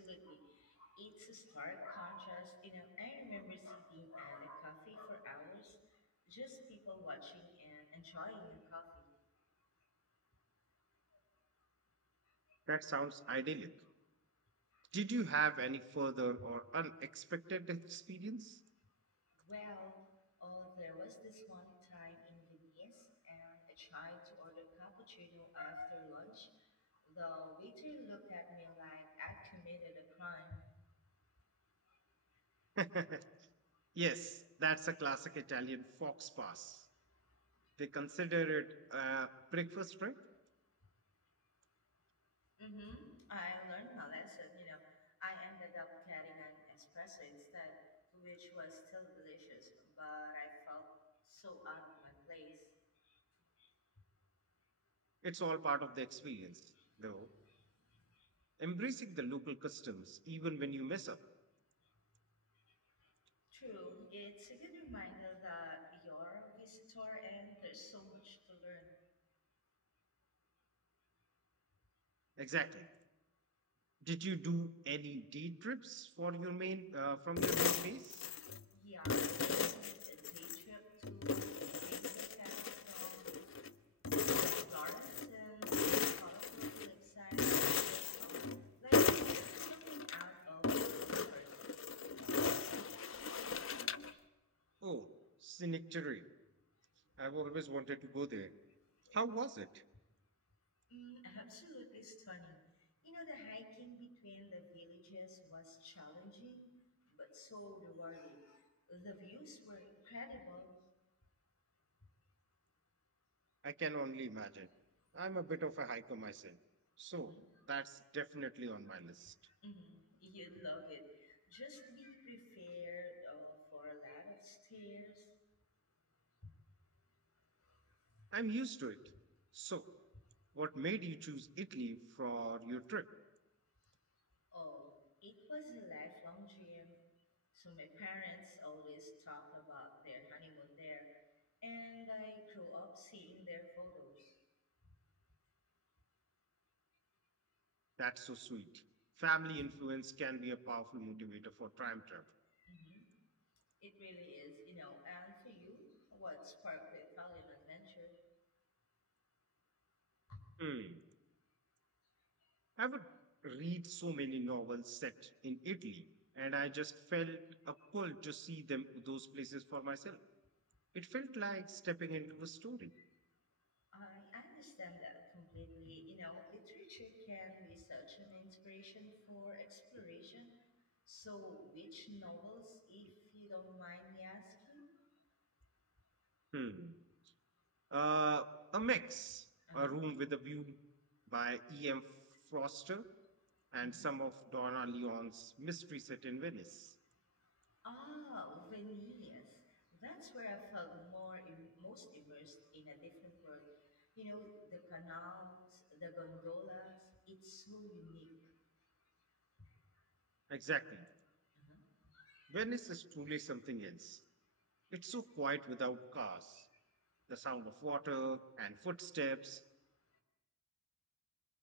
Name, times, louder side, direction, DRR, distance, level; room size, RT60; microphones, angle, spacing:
voice 1, 0.0-5.8 6.3-9.0 19.5-20.0 20.4-22.4 22.8-26.5 27.1-30.6 42.6-44.8 45.2-47.7 48.1-49.7 50.0-50.9 51.3-52.5 56.3-56.4 63.5-68.8 78.7-81.5 81.7-83.3 84.2-88.5 88.8-89.4 89.6-90.7 90.9-91.5 99.1-99.3 100.9-102.6 103.0-106.7 107.2-108.6 108.9-110.7 117.1-117.4 119.6-125.2 134.5-134.9 135.2-136.9 137.6-141.0 141.6-144.3 152.6-153.0 153.8-155.8 156.1-158.1 160.3-160.4 173.9-180.5 181.1-183.1 183.3-184.8 189.7-190.0 193.8-194.1 197.8-199.4 200.0-203.6 204.2-207.0 207.3-208.3 211.6-211.8 212.1-212.6, left 2 dB, 90° left, 7 dB, 5.1 m, -51 dB
voice 2, 12.7-13.7 14.9-18.6 32.8-33.2 33.9-36.8 37.8-40.2 55.2-56.6 57.0-57.3 58.6-61.2 72.4-72.9 74.0-78.2 94.8-95.1 95.4-96.2 97.2-98.5 99.1-99.7 113.6-114.7 115.1-116.6 117.0-117.4 117.7-119.3 128.3-129.0 129.5-129.9 130.5-133.0 148.0-148.7 149.2-152.2 160.6-161.0 162.8-163.0 163.4-166.1 166.4-170.2 170.9-172.9 186.5-187.0 187.9-188.5 188.7-189.5 189.7-190.8 191.3-192.0 192.5-193.1 193.7-196.9 210.5-211.1 212.5-214.2 214.9-216.7 217.3-219.6, right 4 dB, 55° right, 12 dB, 1.1 m, -41 dB
sound 1, 77.4-78.6 79.1-80.6 81.0-83.7 84.0-85.3 85.6-86.9 87.3-88.6 88.9-90.2 90.6-94.1, left 5 dB, 65° left, 1.1 m, -37 dB
26.5 x 25.0 x 8.4 m, 0.92 s
head